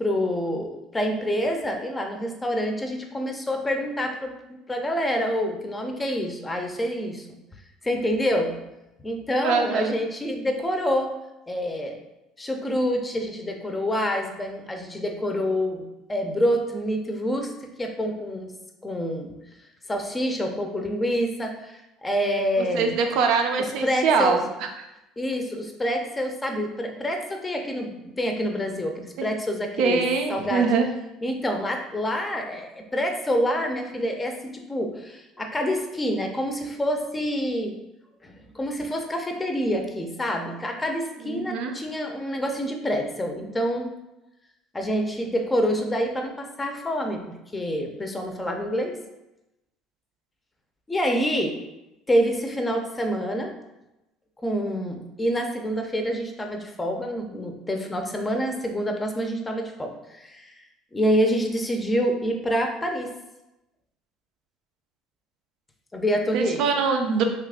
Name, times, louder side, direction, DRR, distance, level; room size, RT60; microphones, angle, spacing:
voice 1, 0.0-7.4 7.8-8.6 9.0-11.1 11.5-12.0 12.4-18.5 18.8-19.3 19.9-23.0 23.6-24.4 25.2-30.0 30.3-30.7 31.2-37.7 38.2-43.9 44.7-49.0 50.9-51.6 52.1-53.5 54.4-60.6 60.9-63.1 65.9-66.6, equal, 20° left, 3 dB, 0.6 m, -27 dB
voice 2, 9.4-9.9 22.6-24.7 29.2-29.3 29.8-30.9 41.3-41.7 66.3-67.2, right 5 dB, 65° right, 4 dB, 0.5 m, -23 dB
3.0 x 2.4 x 3.4 m, 0.93 s
hypercardioid pair, 70°, 0 cm